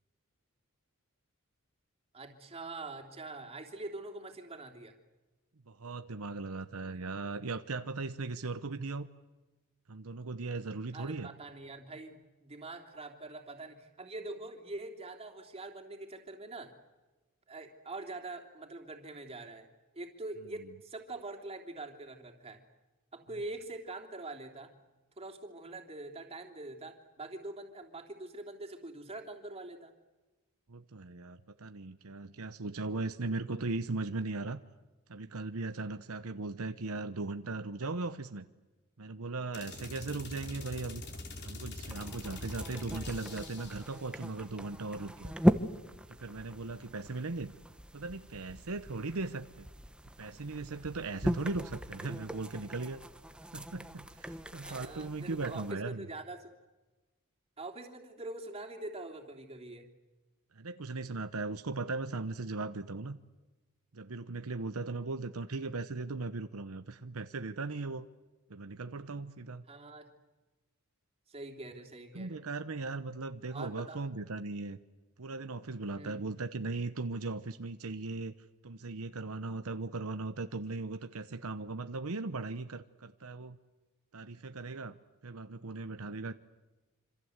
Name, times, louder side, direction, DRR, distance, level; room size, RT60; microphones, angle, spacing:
voice 1, 2.1-4.9 10.9-16.7 17.5-19.7 19.9-22.6 23.1-24.7 25.2-29.9 54.6-56.5 57.6-59.9 69.7-70.1 71.3-72.4 73.5-74.0 75.9-76.2, right 2 dB, 30° right, 4 dB, 3.2 m, -44 dB
voice 2, 5.7-9.1 9.9-11.3 30.7-34.6 35.1-38.5 39.0-41.0 41.4-45.3 46.1-47.5 47.9-49.7 50.2-53.0 53.5-56.1 60.5-63.2 63.9-68.1 68.5-69.6 72.1-74.8 75.2-78.3 78.6-83.6 84.1-85.0 85.2-86.3, right 3 dB, 80° right, 9 dB, 1.0 m, -38 dB
sound 1, 39.5-44.0, left 2 dB, 50° left, 4.1 m, -44 dB
sound 2, 41.9-55.7, equal, 5° right, 1.0 m, -37 dB
27.0 x 26.0 x 8.1 m, 1.2 s
head